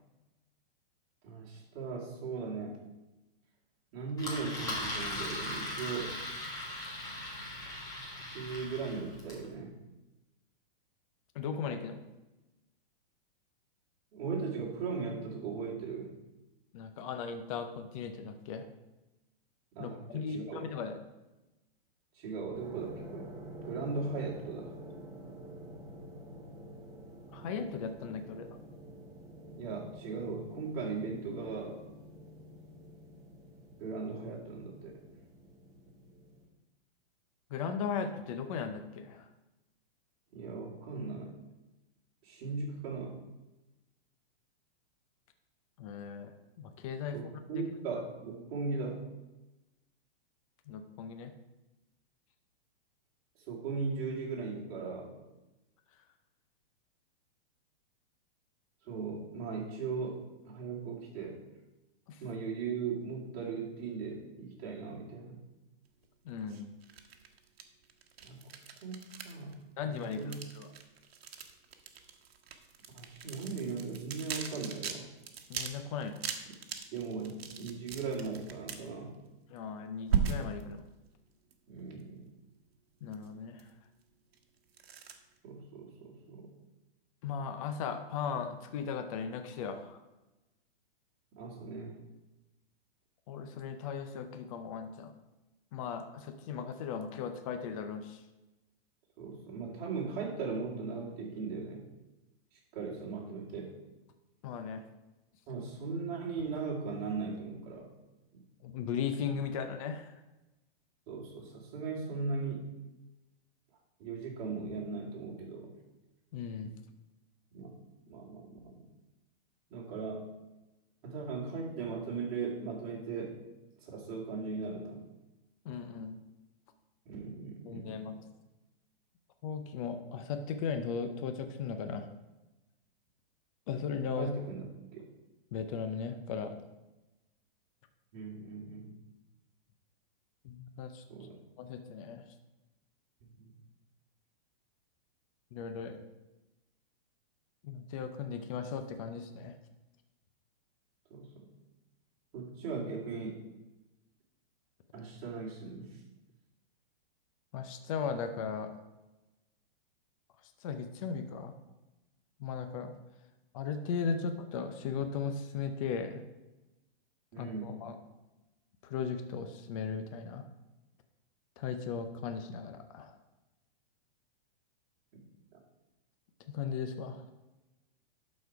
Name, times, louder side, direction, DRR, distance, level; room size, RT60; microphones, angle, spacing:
voice 1, 1.2-2.8 3.9-6.3 8.1-9.7 14.1-16.1 19.8-20.7 22.1-23.3 23.6-24.7 29.4-31.8 33.8-34.9 40.3-41.4 42.2-43.2 47.1-49.0 53.5-55.2 58.9-60.2 60.4-61.4 62.2-65.4 68.2-68.5 68.8-69.6 69.8-70.4 72.9-75.1 76.9-79.2 81.7-82.3 85.4-86.5 91.4-92.0 99.2-101.8 102.7-103.7 105.5-107.9 108.3-108.4 111.1-112.7 114.0-115.7 117.5-117.8 118.1-118.8 119.7-120.2 121.0-123.3 123.8-125.0 127.1-128.1 134.2-135.0 138.1-138.9 141.1-141.4 143.4-143.5 151.1-151.5 152.3-153.4 154.9-155.9 167.3-167.8 175.1-175.2, right 4 dB, 35° right, -3 dB, 2.3 m, -38 dB
Engine, 4.2-9.5, left 1 dB, 10° left, 1.4 m, -39 dB
voice 2, 11.3-12.0 16.7-18.7 19.8-21.0 27.3-28.6 37.5-39.3 45.8-47.2 47.6-47.7 50.7-51.3 62.1-62.2 66.2-66.7 69.8-70.7 75.5-76.2 79.5-80.9 83.0-83.7 87.2-90.0 93.3-95.1 95.7-98.2 104.4-104.8 108.6-110.2 116.3-116.7 125.6-126.2 127.6-128.2 129.4-132.1 133.7-134.3 135.5-136.5 140.4-141.0 141.6-142.2 145.5-146.1 147.6-149.5 157.5-158.7 160.6-161.5 162.4-162.9 163.5-166.2 167.4-168.0 168.8-170.4 171.6-173.2 176.5-177.2, left 6 dB, 35° left, 7 dB, 0.6 m, -37 dB
sound 1, 22.5-36.5, equal, 10° right, 1.0 m, -49 dB
sound 2, 66.4-69.5 69.9-75.0 75.2-75.7 76.0-78.9 80.1-80.6 81.5-81.6 83.1-83.3 83.6-83.7 84.3-84.4 84.7-85.2, right 7 dB, 80° right, 1.1 m, -38 dB
11.5 x 4.3 x 4.7 m, 1.0 s
hypercardioid pair, 160°, 30 cm